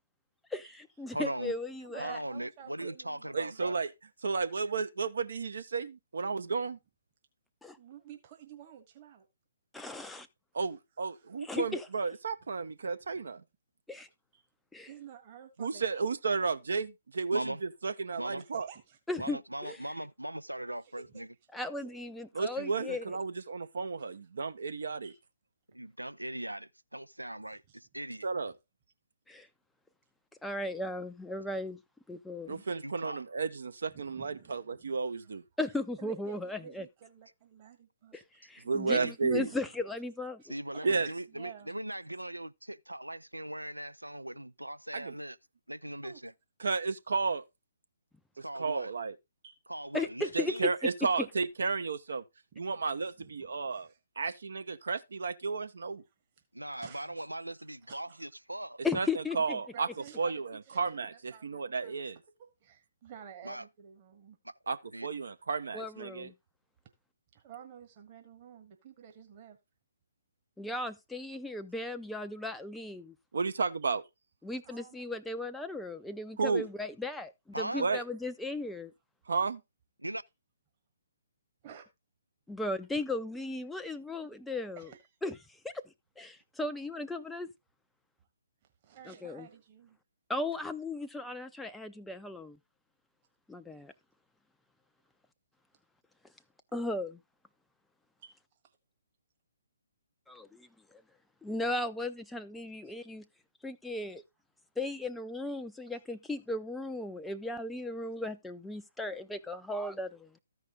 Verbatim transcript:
J B, where you at? On, what are you talking Wait, about? so like, so like, what was what what did he just say when I was gone? We putting you on. Chill out. Oh, oh, who put me, bro? Stop playing me, cuz. Tell you nothing. It's not our fault. Who said? Who started off? Jay? Jay, what you just sucking that lighty pop? Mama, mama, mama, mama started off first, nigga. I wasn't even talking. No, because I was just on the phone with her. You dumb idiotic. You dumb idiotic. Don't sound right. It's idiot. Shut up. All right, y'all. Everybody be cool. Don't finish putting on them edges and sucking them lighty pops like you always do. What? Did you sucking lighty pops? Yes. Let me, yeah. let me not get on your TikTok light skin wearing ass on with them boss ass lips. Making them bitch. Cause it's called. It's called, called like. Called take care, it's called take care of yourself. You want my lips to be uh ashy nigga crusty like yours? No. Nah, I don't want my lips to be glossy as fuck. It's nothing called Aquafoil and Carmax, if you know what that is. Trying to add to the room. Aquafoil and Carmax, what room? Nigga. I don't know, it's some random room. The people that just left. Y'all stay here, Bam. Y'all do not leave. What are you talking about? We finna see what they want in the other room, and then we coming Who? right back. The huh? people what? that were just in here. Huh? You know, bro, they go leave. What is wrong with them? Tony, you want to come with us? Okay. Oh, I moved you to the audience. I try to add you back. Hold on. My bad. Uh. Trying to leave me in there. No, I wasn't trying to leave you in. You freaking stay in the room so y'all can keep the room. If y'all leave the room, we have to restart and make a whole other one.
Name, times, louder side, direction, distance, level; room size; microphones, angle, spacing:
voice 1, 0.5-2.2 7.6-7.8 9.7-10.3 11.4-11.9 13.9-14.1 14.7-14.9 19.1-19.8 21.5-23.1 29.3-29.5 30.4-31.8 32.1-32.6 35.6-36.9 38.1-40.5 49.9-50.7 58.8-59.6 65.7-66.3 70.6-73.1 74.4-77.3 77.6-78.9 82.5-84.9 85.2-85.7 86.2-87.5 89.1-89.5 90.3-92.6 93.5-93.9 96.7-97.2 100.3-101.0 101.4-103.2 103.6-104.2 104.8-110.4, left 2 dB, 5° left, 0.5 m, -36 dB
voice 2, 1.1-1.5 1.9-3.7 17.3-17.6 18.2-18.4 19.2-21.3 25.7-28.3 32.6-33.2 38.9-39.1 40.5-45.4 45.7-46.3 48.4-48.9 49.7-50.6 56.5-58.8 63.4-63.6 64.4-64.5 64.9-65.1 77.5-77.9 80.0-80.2, right 1 dB, 85° right, 0.4 m, -39 dB
voice 3, 1.8-3.8 7.8-9.3 11.1-11.3 14.3-14.4 14.9-15.8 18.4-19.0 20.8-21.2 21.8-22.0 25.0-25.2 27.7-27.8 33.9-35.3 36.0-38.4 39.2-39.6 40.4-41.7 46.0-46.2 49.4-49.6 52.5-52.6 53.0-54.0 56.7-57.2 57.8-58.3 59.7-61.9 62.4-64.4 67.3-69.6 74.6-75.2 81.6-81.9 84.8-85.1 86.3-86.4 88.8-90.0 90.5-90.6 98.2-98.3 102.8-102.9 105.9-106.0, right 8 dB, 30° right, 1.5 m, -52 dB
voice 4, 3.3-3.9 4.2-6.8 10.5-13.4 15.6-18.7 22.3-25.1 28.2-28.5 32.5-35.4 38.6-39.5 40.8-41.1 44.9-45.1 46.6-47.4 48.4-49.1 50.3-52.2 52.6-53.9 54.2-56.0 58.9-59.9 60.2-62.2 64.7-64.8 65.0-66.3 73.3-74.0 76.4-76.7 77.7-78.0 79.3-79.6, right 4 dB, 60° right, 0.8 m, -32 dB
14.0 x 4.9 x 3.8 m
figure-of-eight pair, 135°, 0 cm